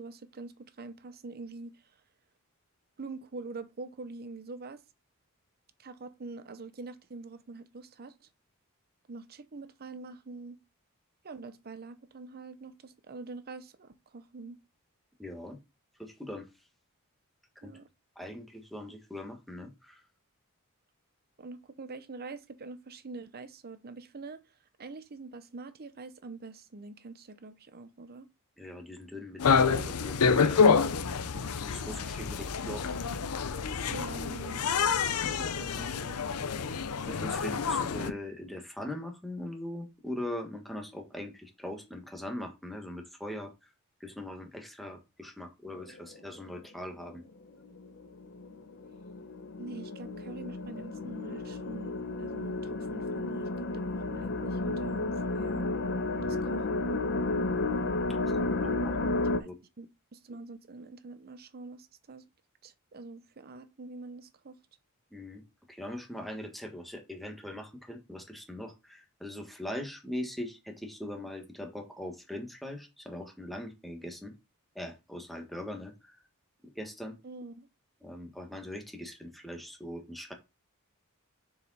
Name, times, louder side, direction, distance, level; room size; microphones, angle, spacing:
voice 1, 0.0-1.7 3.0-4.8 5.8-8.3 9.1-10.6 11.2-14.6 17.6-17.8 21.4-24.4 24.8-28.3 33.9-34.6 35.2-36.2 49.6-55.7 56.3-56.6 59.2-62.2 62.6-64.6 77.2-77.7, right 3 dB, 45° right, 0.7 m, -45 dB
voice 2, 15.2-15.6 16.0-16.5 17.6-17.8 18.1-20.0 28.6-30.7 31.6-32.9 35.0-35.2 36.9-43.5 44.0-47.2 56.2-56.4 58.4-59.6 65.1-65.4 65.7-74.3 74.7-76.2 76.6-77.2 78.0-80.3, left 1 dB, ahead, 1.5 m, -41 dB
sound 1, 29.4-38.1, left 5 dB, 90° left, 0.6 m, -28 dB
sound 2, 45.7-46.2 47.1-47.2 47.6-59.4, left 2 dB, 55° left, 0.8 m, -32 dB
6.6 x 4.9 x 4.0 m
head